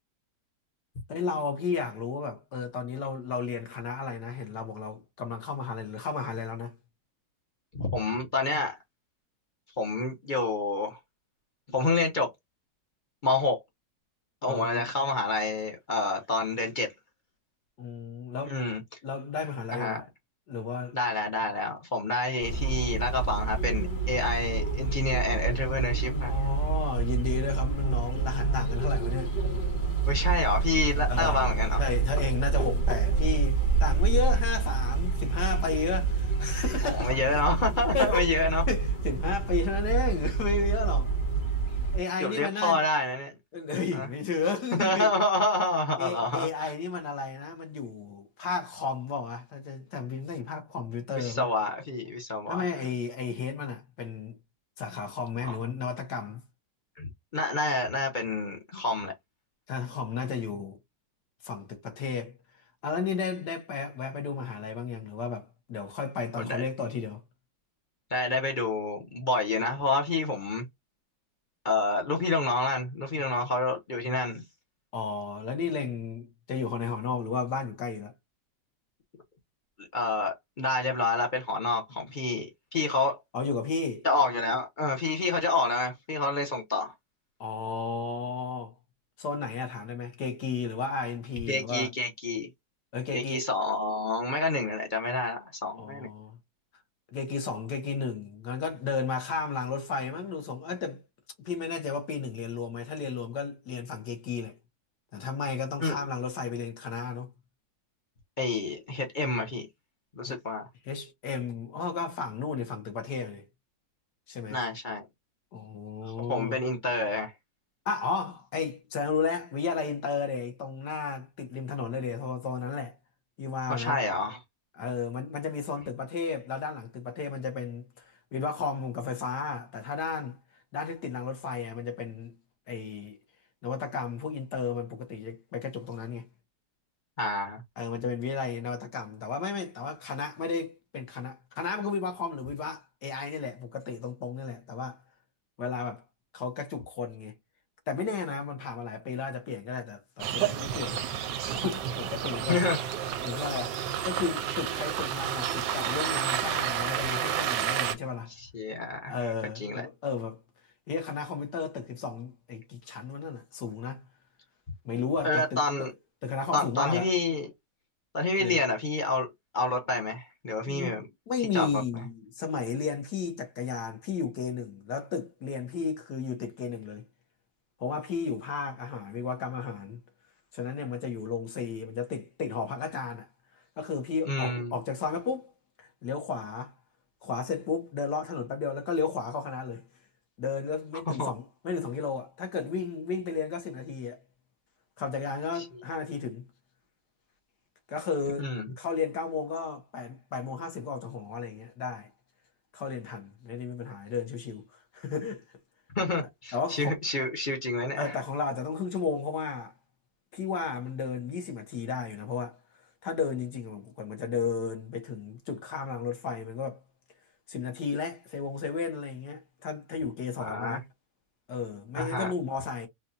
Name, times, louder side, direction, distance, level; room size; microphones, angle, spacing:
voice 1, 1.1-6.7 14.5-14.9 17.8-18.6 19.0-20.0 20.5-21.0 26.2-29.3 31.1-37.4 37.9-38.3 38.7-41.1 41.9-42.8 43.5-45.1 46.0-51.5 52.5-54.4 54.8-56.4 59.7-60.8 61.4-62.4 62.8-67.2 74.9-78.1 83.3-84.1 87.4-88.7 89.2-91.9 92.9-93.5 95.8-96.4 97.1-101.0 101.4-104.6 105.1-107.3 110.2-110.4 110.8-113.5 114.3-114.6 115.5-116.6 117.8-122.9 123.4-124.0 124.7-130.4 130.7-132.4 132.7-133.2 133.6-136.3 137.8-145.0 145.6-146.0 146.3-147.3 147.9-152.6 153.2-158.3 159.1-160.4 160.9-164.0 164.8-165.6 166.2-167.1 168.3-168.6 170.7-177.0 177.8-180.0 180.5-183.3 183.8-185.5 185.8-186.7 187.2-189.8 190.4-194.2 195.0-196.5 197.9-198.5 198.8-202.1 202.7-204.7 204.9-205.4 206.2-207.0 208.0-209.7 210.3-212.6 213.0-216.8 217.5-220.8 221.5-222.9, left 5 dB, 70° left, 1.7 m, -33 dB
voice 2, 7.7-8.8 9.8-11.0 11.7-12.3 13.2-13.6 14.4-16.9 18.4-18.8 19.7-20.1 20.9-26.3 30.1-31.8 36.8-38.6 42.2-43.3 43.9-44.1 44.8-46.7 51.1-52.6 55.4-55.6 57.0-59.1 66.4-66.6 68.1-70.6 71.6-74.4 79.9-83.2 84.0-86.9 91.5-92.5 93.1-96.1 105.8-105.9 108.4-109.7 110.1-110.6 114.5-115.0 116.3-117.3 123.7-124.4 137.2-137.6 152.5-152.8 158.4-159.1 159.6-159.8 165.2-165.9 166.5-167.5 168.1-169.3 169.5-171.1 171.5-171.8 184.2-184.7 191.1-191.3 198.4-198.7 205.9-208.1 220.4-220.8 222.0-222.3, left 3 dB, 40° left, 0.8 m, -28 dB
sound 1, 22.4-42.0, right 4 dB, 90° left, 2.3 m, -27 dB
sound 2, 150.2-157.9, right 10 dB, 80° right, 1.2 m, -30 dB
4.2 x 2.4 x 2.6 m
omnidirectional pair, 1.9 m